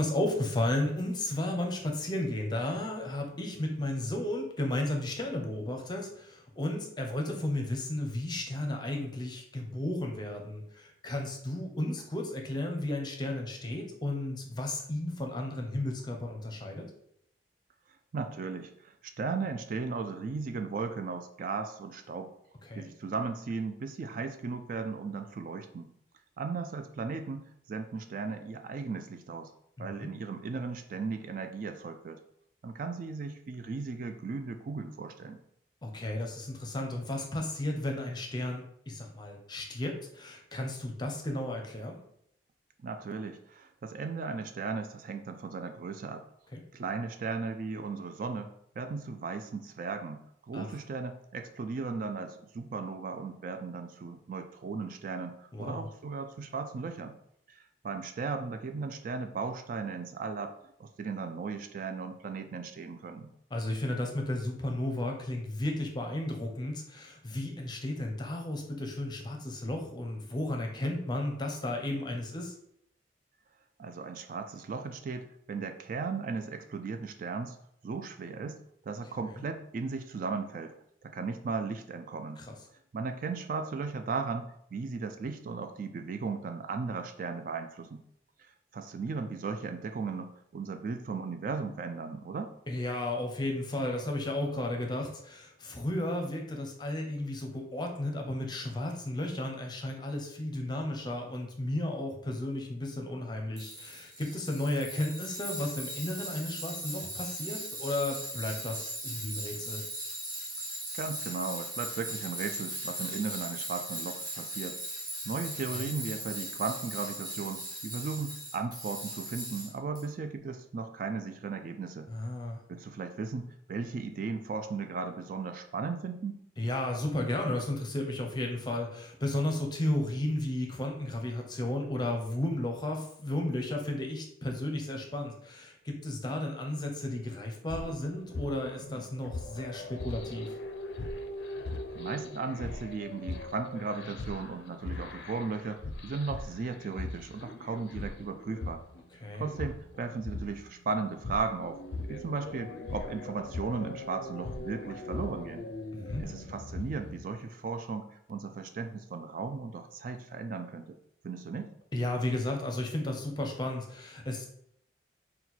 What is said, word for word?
Was aufgefallen und zwar beim Spazierengehen. Da habe ich mit meinem Sohn gemeinsam die Sterne beobachtet und er wollte von mir wissen, wie Sterne eigentlich geboren werden. Kannst du uns kurz erklären, wie ein Stern entsteht und was ihn von anderen Himmelskörpern unterscheidet? Natürlich. Sterne entstehen aus riesigen Wolken aus Gas und Staub, die Okay. sich zusammenziehen, bis sie heiß genug werden, um dann zu leuchten. Anders als Planeten senden Sterne ihr eigenes Licht aus, weil in Mhm. ihrem Inneren ständig Energie erzeugt wird. Man kann sie sich wie riesige glühende Kugeln vorstellen. Okay, das ist interessant. Und was passiert, wenn ein Stern, ich sag mal, stirbt? Kannst du das genauer erklären? Natürlich. Das Ende eines Sternes, das hängt dann von seiner Größe ab. Okay. Kleine Sterne wie unsere Sonne werden zu weißen Zwergen. Große Ach, Sterne explodieren dann als Supernova und werden dann zu Neutronensternen oder auch wow. sogar zu schwarzen Löchern. Beim Sterben, da geben dann Sterne Bausteine ins All ab, aus denen dann neue Sterne und Planeten entstehen können. Also ich finde, das mit der Supernova klingt wirklich beeindruckend. Wie entsteht denn daraus bitte schön ein schwarzes Loch und woran erkennt man, dass da eben eines ist? Also ein schwarzes Loch entsteht, wenn der Kern eines explodierten Sterns so schwer ist, dass er Okay, komplett in sich zusammenfällt. Da kann nicht mal Licht entkommen. krass. Man erkennt schwarze Löcher daran, wie sie das Licht und auch die Bewegung dann anderer Sterne beeinflussen. Faszinierend, wie solche Entdeckungen unser Bild vom Universum verändern, oder? Ja, auf jeden Fall. Das habe ich ja auch gerade gedacht. Früher wirkte das All irgendwie so geordnet, aber mit schwarzen Löchern erscheint alles viel dynamischer und mir auch persönlich ein bisschen unheimlich. Gibt es denn neue Erkenntnisse, was im Inneren eines schwarzen Loch passiert, oder bleibt das irgendwie ein Rätsel? Ganz genau, es bleibt wirklich ein Rätsel, was im Inneren eines schwarzen Lochs passiert. Neue Theorien wie etwa die Quantengravitation, die versuchen Antworten zu finden, aber bisher gibt es noch keine sicheren Ergebnisse. Ah. Willst du vielleicht wissen, welche Ideen Forschende gerade besonders spannend finden? Ja, super gerne. Das interessiert mich auf jeden Fall. Besonders so Theorien wie Quantengravitation oder Wurmlocher, Wurmlöcher finde ich persönlich sehr spannend. Gibt es da denn Ansätze, die greifbarer sind oder ist das noch sehr spekulativ? Die meisten Ansätze, wie eben die Quantengravitation und natürlich auch die Wurmlöcher, die sind noch sehr theoretisch und auch kaum direkt überprüfbar. Okay. Trotzdem werfen sie natürlich spannende Fragen auf, wie zum Beispiel, ob Informationen im schwarzen Loch wirklich verloren gehen. Es Mhm. ist faszinierend, wie solche Forschung unser Verständnis von Raum und auch Zeit verändern könnte. Findest du nicht? Ja, wie gesagt, also ich finde das super spannend. Es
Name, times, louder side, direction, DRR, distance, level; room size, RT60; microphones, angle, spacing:
voice 1, 0.0-16.9 22.6-22.9 29.8-30.1 35.8-42.0 46.5-46.6 50.5-50.7 55.5-55.9 63.5-72.6 79.2-79.4 82.4-82.5 92.7-109.8 115.7-115.9 122.1-122.6 126.6-140.5 149.2-149.5 155.9-156.3 161.9-164.5, left 1 dB, 25° left, 2 dB, 0.6 m, -33 dB
voice 2, 18.1-22.3 22.8-25.9 26.4-29.5 29.8-32.2 32.6-35.4 42.8-46.2 46.7-48.5 48.8-57.2 57.5-60.5 60.8-63.3 73.8-77.6 77.8-78.6 78.8-80.7 81.0-82.4 82.9-88.0 88.7-92.5 110.9-114.8 115.3-122.1 122.7-126.4 141.9-148.8 149.4-151.8 152.1-155.7 156.2-161.0 161.2-161.7, right 4 dB, 50° right, 7 dB, 0.3 m, -36 dB
Tools, 103.6-120.0, right 1 dB, 20° right, 1.0 m, -39 dB
sound 1, 137.7-157.3, left 2 dB, 70° left, 0.4 m, -40 dB
4.4 x 2.2 x 3.9 m, 0.71 s
head